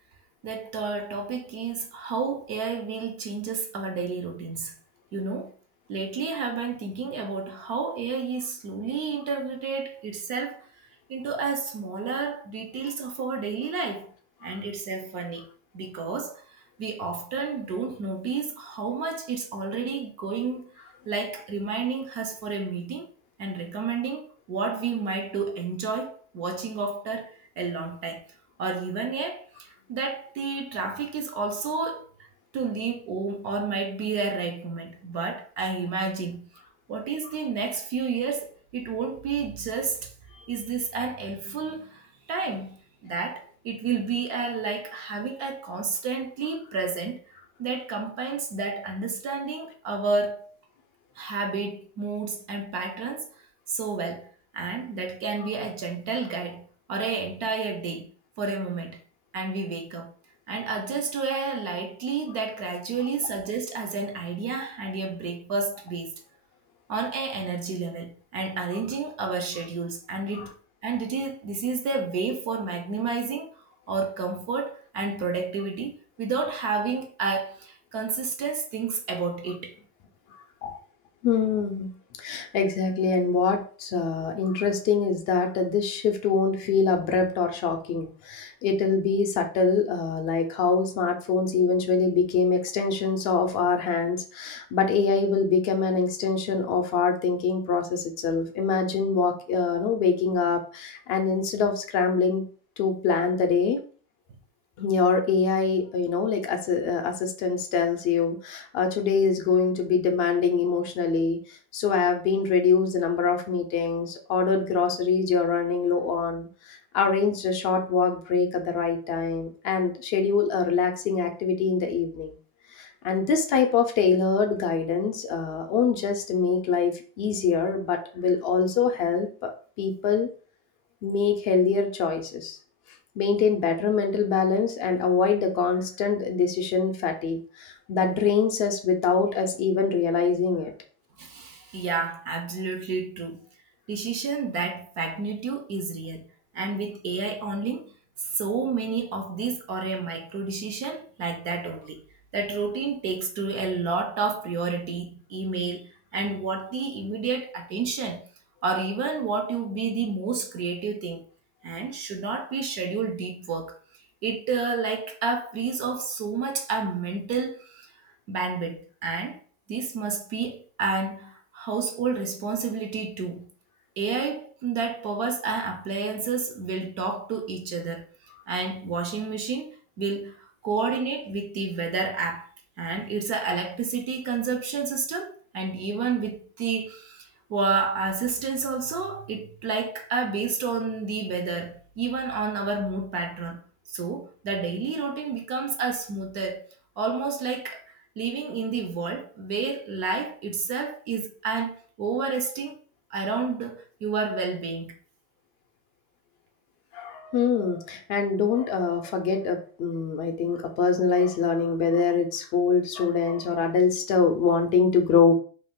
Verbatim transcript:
That the topic is how A I will changes our daily routines. You know, lately I have been thinking about how A I is slowly integrated itself into a smaller details of our daily life, and it's a funny because we often don't notice how much it's already going, like reminding us for a meeting and recommending what we might to enjoy watching after a long time, or even a that the traffic is also to leave home or might be a right moment. But I imagine what is the next few years, it won't be just is this an helpful time, that it will be a, like having a constantly present that combines that understanding our habit, moods, and patterns so well, and that can be a gentle guide or an entire day for a moment. And we wake up and adjust to a lightly that gradually suggests as an idea and a breakfast based on a energy level and arranging our schedules, and it and it is this is the way for maximizing our comfort and productivity without having a consistent things about it. Hmm. Exactly. And what's uh, interesting is that this shift won't feel abrupt or shocking. It'll be subtle, uh, like how smartphones eventually became extensions of our hands, but A I will become an extension of our thinking process itself. Imagine walk, uh, you know, waking up and instead of scrambling to plan the day, your A I, you know, like assi- uh, assistance tells you uh, today is going to be demanding emotionally. So I have been reduced the number of meetings, ordered groceries you're running low on, arranged a short walk break at the right time, and schedule a relaxing activity in the evening. And this type of tailored guidance uh, won't just make life easier, but will also help people make healthier choices, maintain better mental balance, and avoid the constant decision fatigue that drains us without us even realizing it. Yeah, absolutely true. Decision that magnitude is real. And with A I only, so many of these are a micro decision like that only. That routine takes to a lot of priority, email, and what the immediate attention, or even what you be the most creative thing, and should not be scheduled deep work. It uh, like a freeze of so much a mental bandwidth, and this must be an household responsibility too. A I that powers and appliances will talk to each other, and washing machine will coordinate with the weather app and its a electricity consumption system, and even with the uh, assistance also it like uh, based on the weather, even on our mood pattern. So the daily routine becomes a smoother, almost like living in the world where life itself is an overresting around your well-being. Hmm. And don't uh, forget, uh, mm, I think, a personalized learning, whether it's school students or adults uh, wanting to grow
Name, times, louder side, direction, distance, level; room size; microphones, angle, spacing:
voice 1, 0.4-4.7 5.1-5.5 5.9-10.7 11.1-14.1 14.4-15.5 15.7-16.4 16.8-20.7 21.1-23.1 23.4-28.2 28.6-32.1 32.5-36.5 36.9-40.1 40.5-47.2 47.6-50.5 51.2-53.3 53.7-58.1 58.4-59.0 59.3-60.1 60.5-66.1 66.9-70.5 70.8-73.5 73.9-79.7 141.2-143.4 143.9-146.2 146.5-147.9 148.2-152.0 152.3-158.2 158.6-161.2 161.6-163.8 164.2-167.9 168.3-169.4 169.7-173.5 174.0-178.0 178.5-182.5 182.8-193.6 193.9-196.7 197.0-197.8 198.2-202.7 203.1-204.9, right 4 dB, 35° right, 0.4 m, -30 dB
voice 2, 81.2-102.4 102.8-103.8 104.8-111.4 111.7-122.3 122.8-126.9 127.2-129.5 129.8-130.3 131.0-132.6 133.2-140.7 206.9-215.3, left 5 dB, 40° left, 0.5 m, -24 dB
2.6 x 2.3 x 3.5 m
supercardioid pair, 135°, 44 cm